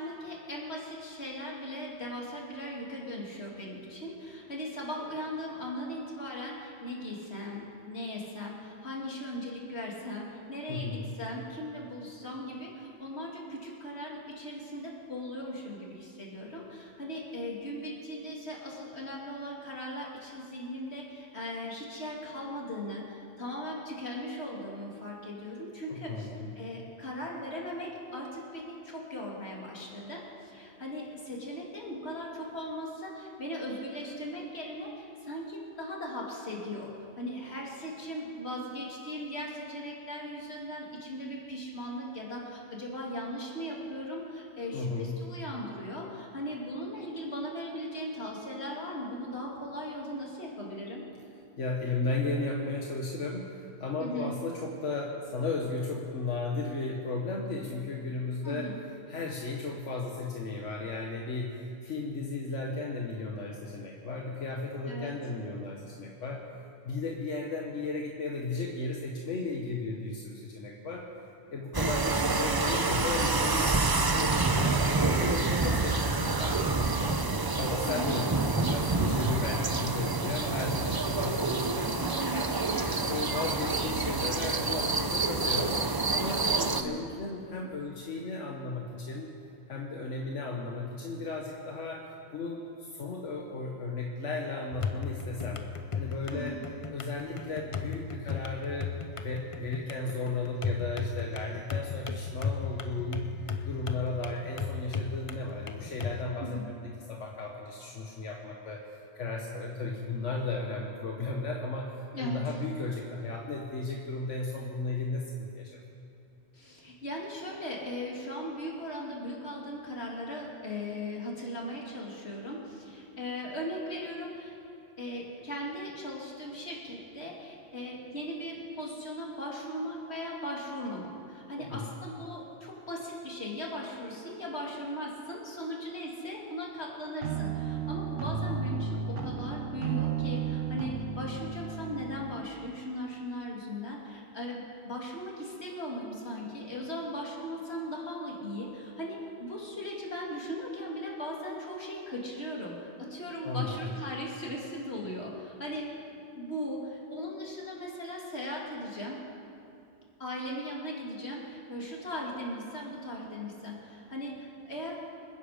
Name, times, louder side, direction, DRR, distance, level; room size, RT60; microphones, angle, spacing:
voice 1, 0.0-51.1 54.0-54.3 58.4-58.8 64.8-65.1 77.8-78.2 82.0-83.1 86.8-87.0 96.3-96.6 106.4-106.7 112.1-112.5 116.5-124.5 125.0-156.0 156.3-159.2 160.2-164.9, equal, 60° left, -2 dB, 2.9 m, -38 dB
voice 2, 10.7-11.1 25.9-26.5 44.7-45.1 51.6-58.7 59.1-66.4 66.8-71.1 71.5-77.2 77.5-81.9 82.9-85.8 86.1-89.4 89.7-92.0 92.3-95.6 95.9-96.6 96.9-103.2 103.6-108.8 109.1-115.8 131.6-131.9 153.4-153.9, left 3 dB, 90° left, 0 dB, 1.6 m, -35 dB
sound 1, 71.7-86.8, right 3 dB, 25° right, 0.5 m, -28 dB
sound 2, 94.7-106.2, left 5 dB, 35° left, 0.6 m, -36 dB
sound 3, 137.2-142.4, right 6 dB, 85° right, 1.4 m, -33 dB
26.5 x 10.5 x 5.1 m, 2.7 s
omnidirectional pair, 1.2 m